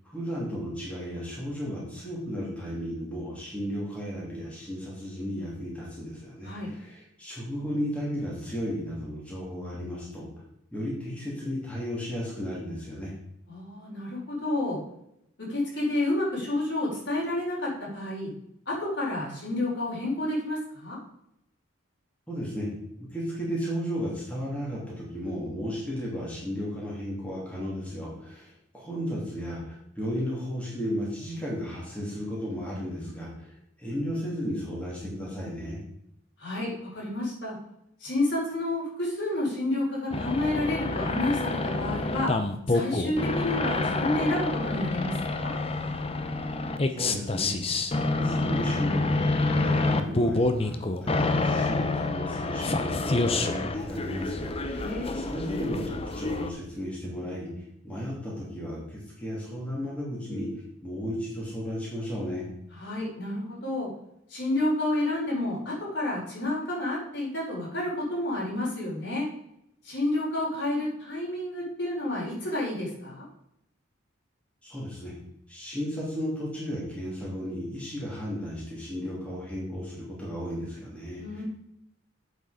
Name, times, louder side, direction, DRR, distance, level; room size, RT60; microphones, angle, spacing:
voice 1, 0.1-10.3 10.7-13.1 22.3-22.7 23.0-35.8 46.9-47.6 48.0-62.4 74.6-75.1 75.5-81.4, equal, 5° left, -6 dB, 2.7 m, -34 dB
voice 2, 13.5-14.8 15.4-18.3 18.7-21.0 36.4-37.5 38.0-42.3 42.7-45.5 54.8-55.3 62.8-63.9 64.3-69.3 69.8-73.2 81.2-81.4, left 1 dB, 55° left, -4 dB, 4.5 m, -30 dB
sound 1, 40.1-56.5, left 2 dB, 30° left, 0.7 m, -28 dB
8.2 x 8.0 x 5.0 m, 0.78 s
head